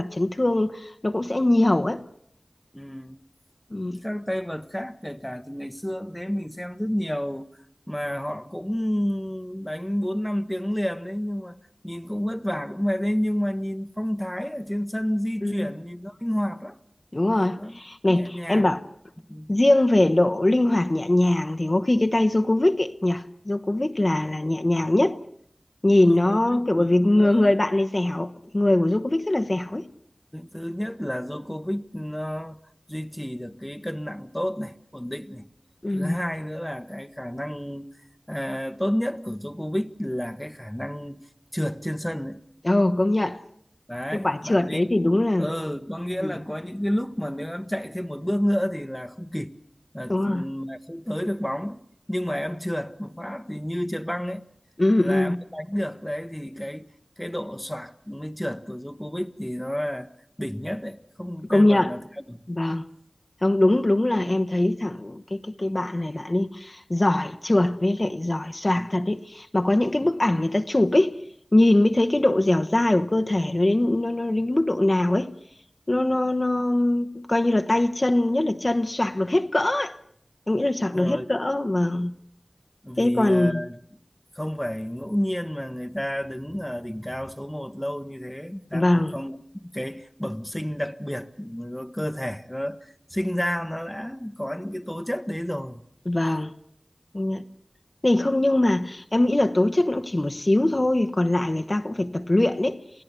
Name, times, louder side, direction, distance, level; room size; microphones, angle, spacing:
voice 1, 0.0-2.0 3.7-4.0 15.4-15.7 17.1-18.8 19.5-25.2 25.8-29.9 35.8-36.2 42.6-43.4 44.2-45.5 46.2-46.4 50.1-50.4 54.8-55.4 61.5-61.9 62.5-62.8 63.4-71.2 71.5-75.3 75.9-80.0 80.5-82.1 83.0-83.6 88.7-89.1 96.1-96.5 97.1-97.4 98.0-102.8, left 1 dB, 45° left, 1.1 m, -22 dB
voice 2, 2.7-3.2 4.0-7.6 7.9-11.6 11.8-16.8 17.3-17.8 18.1-18.8 19.3-19.5 24.1-24.5 26.1-27.7 30.3-32.6 32.9-35.5 35.9-37.9 38.3-41.2 41.5-42.4 43.9-44.9 45.4-49.5 49.9-51.8 52.1-54.4 55.0-60.1 60.4-62.4 68.7-68.9 70.0-70.1 80.9-81.3 82.8-83.8 84.3-95.8, equal, 10° left, 1.2 m, -30 dB
28.0 x 16.5 x 8.3 m
wide cardioid pair, 40°, 0 cm